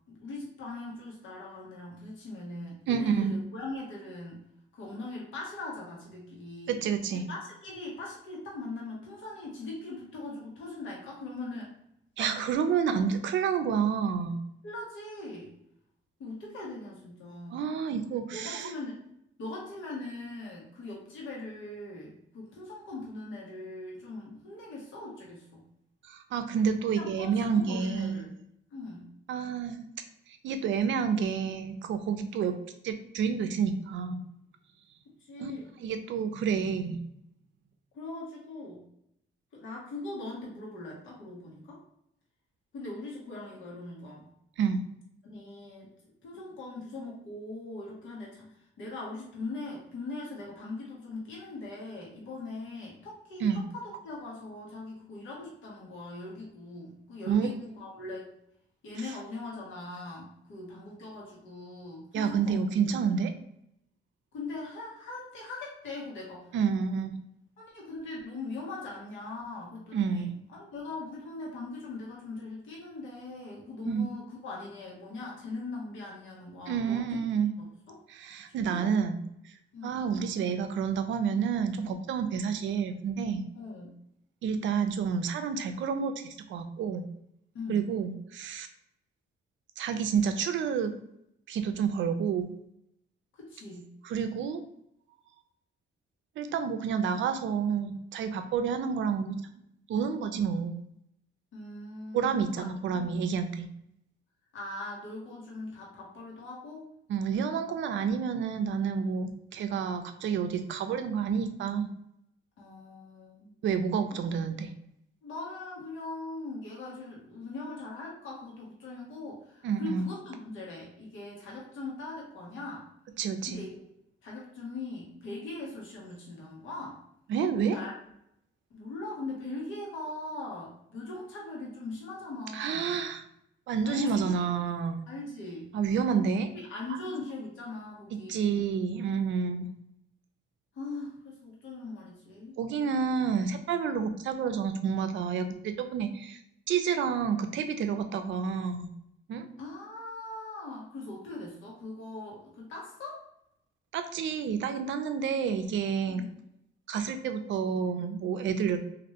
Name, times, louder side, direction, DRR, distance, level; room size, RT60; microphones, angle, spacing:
voice 1, 0.1-4.4 4.7-6.8 7.3-11.7 12.2-12.3 14.6-15.5 16.2-17.6 18.3-19.0 19.4-25.6 26.9-28.3 28.7-29.1 35.2-35.7 37.9-38.8 39.5-41.8 42.7-44.3 45.2-45.9 46.2-58.3 58.8-62.7 64.3-66.5 67.6-77.2 77.9-78.0 78.5-78.9 79.7-80.0 83.5-83.9 87.5-87.9 93.3-93.9 101.5-102.7 102.9-103.1 104.5-106.9 112.6-113.5 114.1-114.2 115.2-122.8 123.5-123.8 124.2-127.0 127.6-127.9 128.7-133.0 133.8-134.3 135.1-135.7 136.7-138.8 140.7-142.5 149.6-153.2 156.0-156.4, left 2 dB, 75° left, -3 dB, 1.2 m, -41 dB
voice 2, 2.9-3.3 6.7-7.2 12.2-14.4 17.5-18.7 26.0-28.3 29.3-29.8 30.4-32.6 32.8-34.2 35.4-35.5 35.8-37.0 44.6-44.8 53.4-53.6 57.3-57.5 62.1-63.3 66.5-67.2 69.9-70.3 73.8-74.1 76.7-77.5 78.1-79.5 79.8-83.4 84.4-87.1 87.7-88.7 89.8-91.0 91.5-92.5 94.0-94.6 96.4-99.4 99.9-100.8 102.1-103.7 107.1-111.9 113.6-114.7 119.6-120.1 123.2-123.6 127.3-127.8 132.5-133.3 133.7-135.0 135.7-136.5 138.1-139.7 142.6-146.4 146.7-148.9 149.3-149.5 153.9-156.2 156.9-158.8, right 6 dB, 70° right, 8 dB, 0.5 m, -29 dB
3.1 x 2.6 x 2.8 m, 0.76 s
cardioid pair, 90°, 20 cm